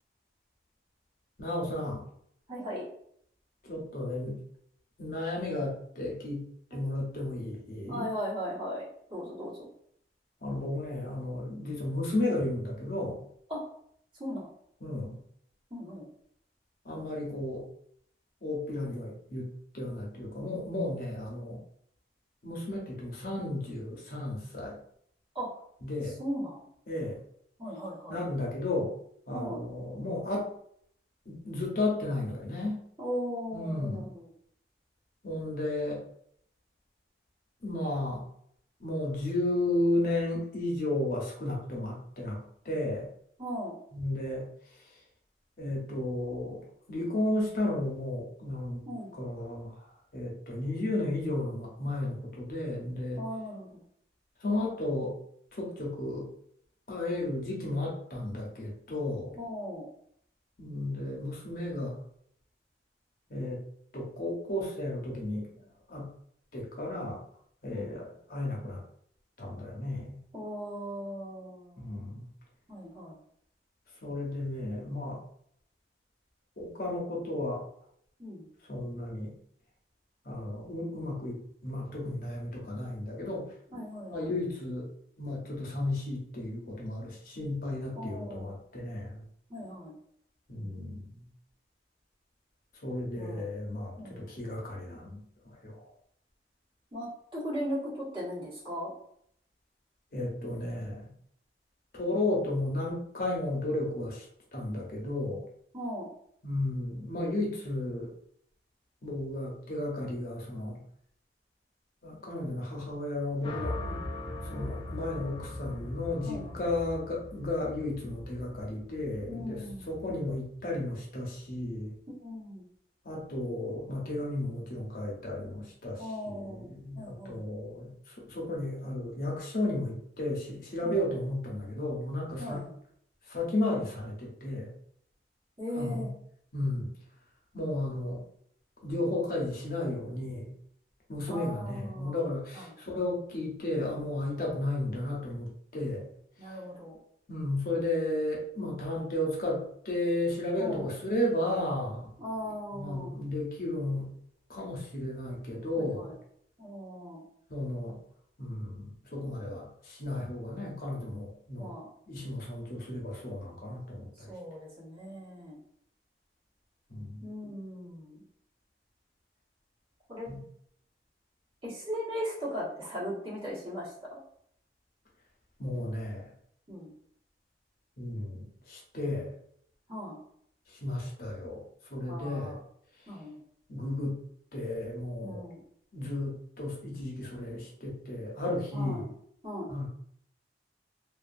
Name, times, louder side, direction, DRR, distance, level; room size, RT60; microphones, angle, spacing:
voice 1, 1.4-2.0 3.6-4.4 5.0-8.1 10.4-13.2 14.8-15.2 16.8-17.6 18.4-19.5 19.7-21.6 22.4-24.8 25.8-26.2 26.9-27.2 28.1-28.9 29.3-30.5 31.3-32.8 33.5-34.1 35.2-36.0 37.6-38.2 38.8-43.1 43.9-44.5 45.6-46.6 46.9-48.8 49.2-49.9 50.1-53.2 54.4-55.1 55.5-56.3 56.9-59.3 60.6-62.0 63.3-63.6 63.9-65.5 65.9-66.1 66.5-67.2 67.6-68.8 69.4-70.2 71.8-72.3 74.0-75.2 76.6-77.6 78.7-79.3 80.2-83.5 84.1-84.9 85.2-89.2 90.5-91.3 92.8-95.9 100.1-101.1 101.9-104.2 104.5-105.4 106.4-108.1 109.0-110.8 112.0-114.0 114.4-119.6 119.9-121.9 123.0-132.6 133.3-134.7 135.7-136.1 136.5-136.9 137.5-138.2 138.8-140.5 141.1-146.1 147.3-152.2 152.7-154.1 154.5-156.1 157.5-158.0 158.4-161.7 162.1-164.3 166.9-167.2 170.3-170.4 175.6-176.3 178.0-179.3 180.7-181.6 181.9-182.6 183.7-184.2 184.5-185.4 185.9-189.1 189.7-189.9, left 1 dB, 55° left, -3 dB, 0.8 m, -33 dB
voice 2, 2.5-2.9 6.7-6.8 7.9-8.8 9.1-9.7 13.5-13.7 14.2-14.5 15.7-16.1 25.3-25.5 26.2-26.7 27.6-28.2 29.3-29.6 33.0-34.3 43.4-43.8 48.9-49.1 53.2-53.8 59.3-59.9 67.7-68.0 70.3-71.9 72.7-73.2 78.2-78.5 83.7-84.3 88.0-88.5 89.5-89.9 93.1-93.5 94.0-94.2 96.9-98.9 105.7-106.1 116.2-116.6 119.3-119.9 122.1-122.6 126.0-127.4 130.8-131.1 132.4-132.7 135.6-136.1 141.3-142.2 142.5-142.7 146.4-147.0 150.6-150.9 152.2-153.1 155.8-156.1 156.6-157.2 161.5-161.9 164.1-165.6 167.2-168.2 170.1-170.3 171.6-174.2 176.7-176.9 179.9-180.2 182.1-182.6 183.1-183.4 185.2-185.6 188.7-189.0 189.4-189.7, equal, 30° right, -9 dB, 1.2 m, -38 dB
sound 1, 113.4-121.7, left 2 dB, 25° left, 0.4 m, -41 dB
2.6 x 2.4 x 2.4 m, 0.67 s
head